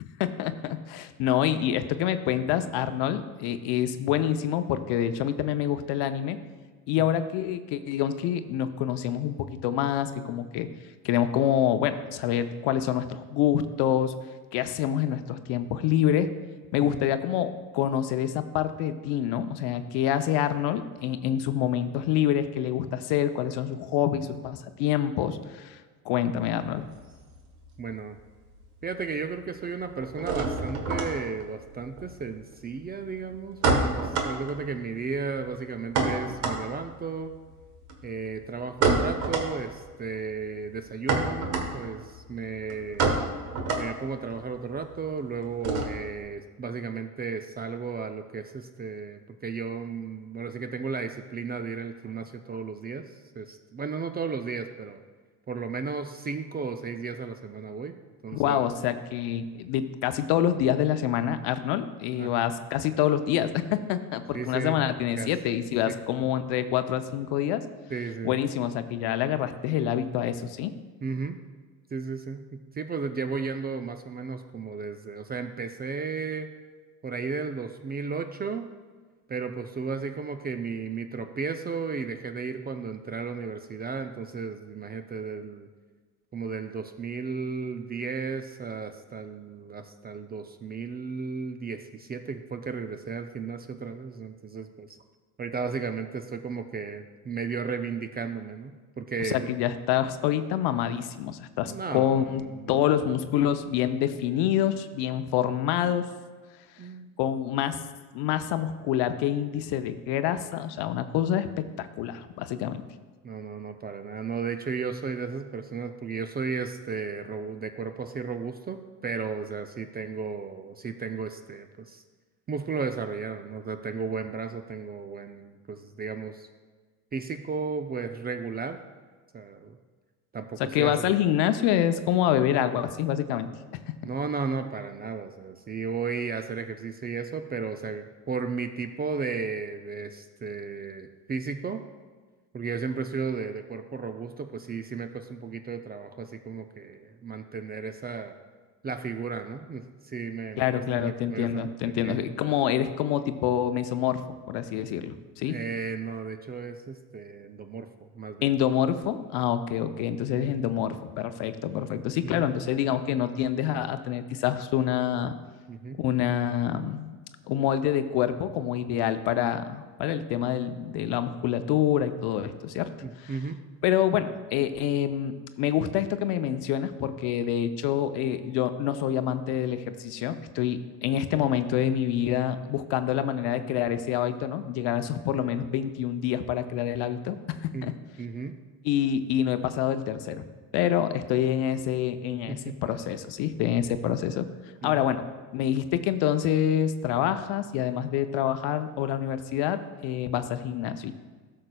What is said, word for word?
No, y, y esto que me cuentas, Arnold, eh, es buenísimo porque de hecho a mí también me gusta el anime y ahora que, que digamos que nos conocemos un poquito más, que como que queremos como, bueno, saber cuáles son nuestros gustos, qué hacemos en nuestros tiempos libres, me gustaría como conocer esa parte de ti, ¿no? O sea, qué hace Arnold en, en sus momentos libres, qué le gusta hacer, cuáles son sus hobbies, sus pasatiempos. Cuéntame, Arnold. Bueno, fíjate que yo creo que soy una persona bastante, bastante sencilla, digamos. Me doy cuenta que mi día básicamente es me levanto, eh, trabajo un rato, este, desayuno, pues me, me pongo a trabajar otro rato, luego eh, básicamente salgo a lo que es este, porque yo, bueno, sí que tengo la disciplina de ir al gimnasio todos los días. Es, bueno, no todos los días, pero por lo menos cinco o seis días a la semana voy. Entonces, wow, o sea que de casi todos los días de la semana, Arnold, eh, vas casi todos los días, porque sí, una sí, semana tiene casi, siete, y si vas sí. como entre cuatro a cinco días, sí, sí. buenísimo, o sea que ya le agarraste el hábito a eso, ¿sí? Uh-huh. Sí, sí, sí. Sí, pues llevo yendo más o menos como desde, o sea, empecé por ahí del dos mil ocho, pero pues tuve así como que mi, mi tropiezo y dejé de ir cuando entré a la universidad, entonces imagínate del... como del dos mil diez hasta el, hasta el dos mil diecisiete, que fue que regresé al gimnasio otra vez. Entonces, pues, ahorita básicamente estoy como que medio reivindicándome, ¿no? Porque... O sea, que ya estás ahorita mamadísimo, o sea, estás no, con todos los músculos bien definidos, bien formados, con más masa muscular que índice de grasa, o sea, una cosa espectacular, básicamente. No, no, no, para nada. No, de hecho yo soy de esas personas, porque yo soy este de cuerpo así robusto, pero, o sea, sí tengo, sí tengo este, pues, músculo desarrollado, ¿no? O sea, tengo buen brazo, tengo buen, pues, digamos, físico, pues, regular. O sea, tampoco. O sea, que vas al gimnasio es como a beber agua, así, básicamente. No, no, no, para nada. O sea, sí voy a hacer ejercicio y eso, pero, o sea, por mi tipo de, de este, físico, porque yo siempre he sido de, de cuerpo robusto, pues sí, sí me cuesta un poquito de trabajo así como que mantener esa, la figura, ¿no? Sí, me, claro, me claro, te entiendo, esa, te entiendo. Como, eres como tipo mesomorfo, por así decirlo, ¿sí? Eh, no, de hecho es este, endomorfo, más bien. ¿Endomorfo? Ah, ok, ok, entonces eres endomorfo, perfecto, perfecto. Sí, claro, entonces digamos que no tiendes a, a tener quizás una, uh-huh. una, un molde de cuerpo como ideal para... para el tema del, de la musculatura y todo esto, ¿cierto? Uh-huh. Pero bueno, eh, eh, me gusta esto que me mencionas porque de hecho eh, yo no soy amante del ejercicio, estoy en este momento de mi vida buscando la manera de crear ese hábito, ¿no? Llegar a esos por lo menos veintiún días para crear el hábito uh-huh. y, y no he pasado el tercero, pero estoy en ese, en ese proceso, ¿sí? Estoy en ese proceso. Ahora, bueno, me dijiste que entonces trabajas y además de trabajar o la universidad, eh, vas al gimnasio.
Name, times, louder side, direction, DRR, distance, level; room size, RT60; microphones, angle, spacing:
voice 1, 0.0-6.4 6.9-10.7 11.0-14.1 14.5-16.3 16.7-26.8 58.3-67.6 68.2-70.7 99.2-106.1 107.2-107.8 108.1-112.8 130.6-133.9 150.6-154.2 154.5-155.5 158.4-165.3 166.0-167.2 167.5-172.9 173.2-173.3 173.8-187.9 188.8-190.4 190.7-194.5 194.8-195.2 195.5-201.2, left 10 dB, 60° left, 10 dB, 0.7 m, -27 dB
Dead bolt locking and unlocking, 26.4-28.0 28.2-29.0 29.2-46.2, right 3 dB, 75° right, 1.4 m, -30 dB
voice 2, 27.8-28.2 28.8-37.3 38.0-43.1 43.7-55.0 55.5-58.0 58.2-58.7 62.2-62.3 64.3-64.8 65.2-65.3 65.9-66.0 67.9-68.4 71.0-71.4 71.9-76.5 77.0-78.7 79.3-85.7 86.3-95.0 95.4-99.5 101.7-102.8 106.8-107.2 113.2-122.0 122.5-126.5 127.1-128.8 129.3-129.8 130.3-131.1 134.0-141.8 142.5-148.3 148.8-152.2 155.5-157.9 158.1-158.5 160.3-160.7 162.2-162.5 165.7-166.0 173.0-173.6 187.7-187.9 188.2-188.6 192.5-192.9 194.8-195.0, right 5 dB, 20° right, 8 dB, 0.4 m, -34 dB
13.0 x 6.5 x 2.3 m, 1.4 s
hypercardioid pair, 70°, 46 cm